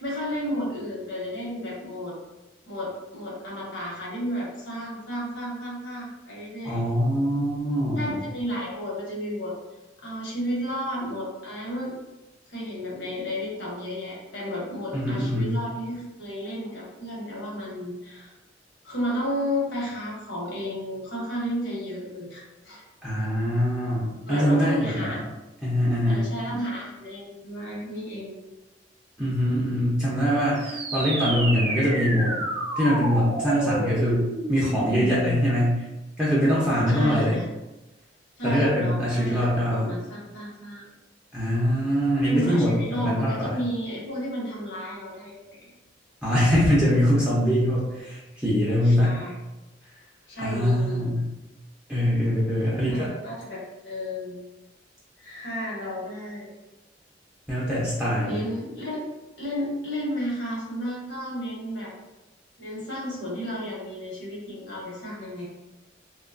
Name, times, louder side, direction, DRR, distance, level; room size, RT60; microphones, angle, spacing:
voice 1, 0.0-2.1 2.7-6.8 8.0-9.5 10.0-11.9 12.5-18.3 18.8-22.8 24.3-25.2 26.1-28.3 36.9-37.5 38.4-40.9 42.3-45.6 48.8-49.4 50.3-51.1 52.7-54.4 55.2-56.5 58.2-59.0 59.4-61.9 62.6-65.5, equal, 80° left, -4 dB, 0.9 m, -32 dB
voice 2, 6.6-8.2 14.9-15.5 23.0-25.2 25.6-26.3 29.2-32.4 32.8-35.8 36.2-37.4 38.4-39.9 41.3-43.5 46.2-49.2 50.4-51.3 51.9-53.1 57.5-58.4, equal, 5° right, -8 dB, 0.5 m, -23 dB
sound 1, 30.6-35.6, right 1 dB, 65° right, 0.5 m, -30 dB
2.6 x 2.2 x 2.4 m, 1.0 s
head